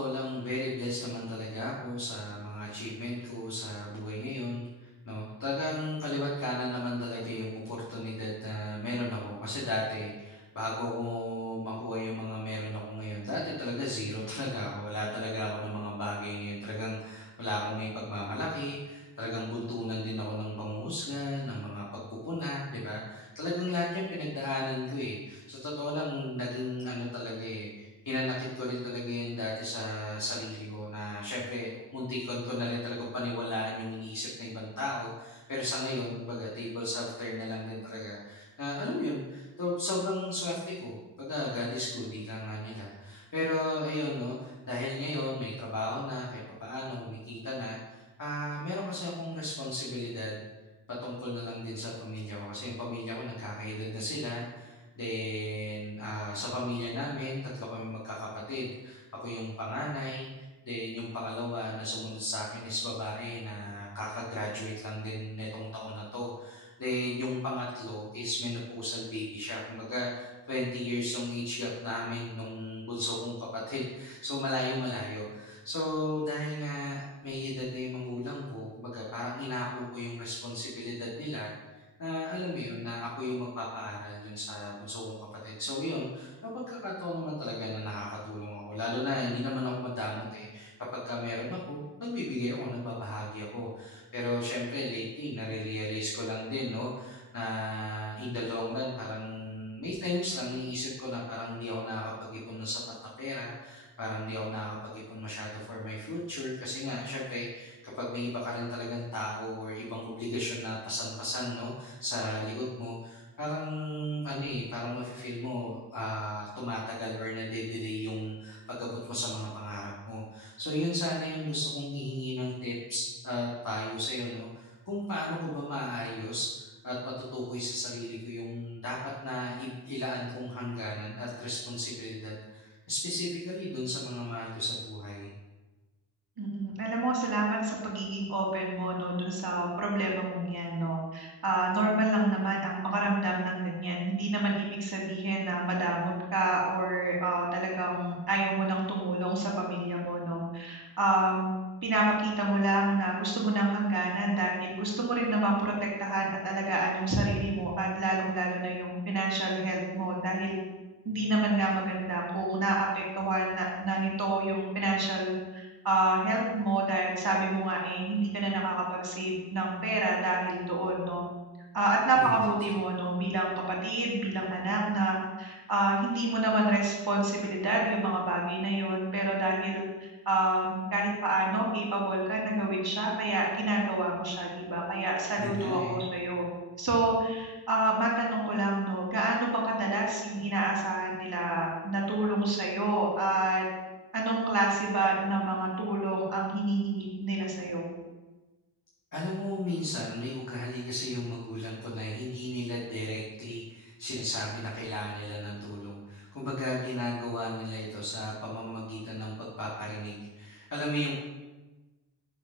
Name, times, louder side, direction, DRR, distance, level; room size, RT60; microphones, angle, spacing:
voice 1, 0.0-50.4 50.9-81.5 81.8-90.7 91.1-102.8 103.2-129.0 129.2-135.3 172.2-172.4 185.4-186.0 199.1-211.1, left 1 dB, 40° left, -5 dB, 2.0 m, -35 dB
voice 2, 136.4-151.5 151.8-160.6 161.0-171.2 171.7-186.5 186.8-193.7 194.1-197.9, right 2 dB, 50° right, -2 dB, 2.5 m, -29 dB
7.6 x 4.1 x 5.6 m, 1.2 s
cardioid pair, 45°, 49 cm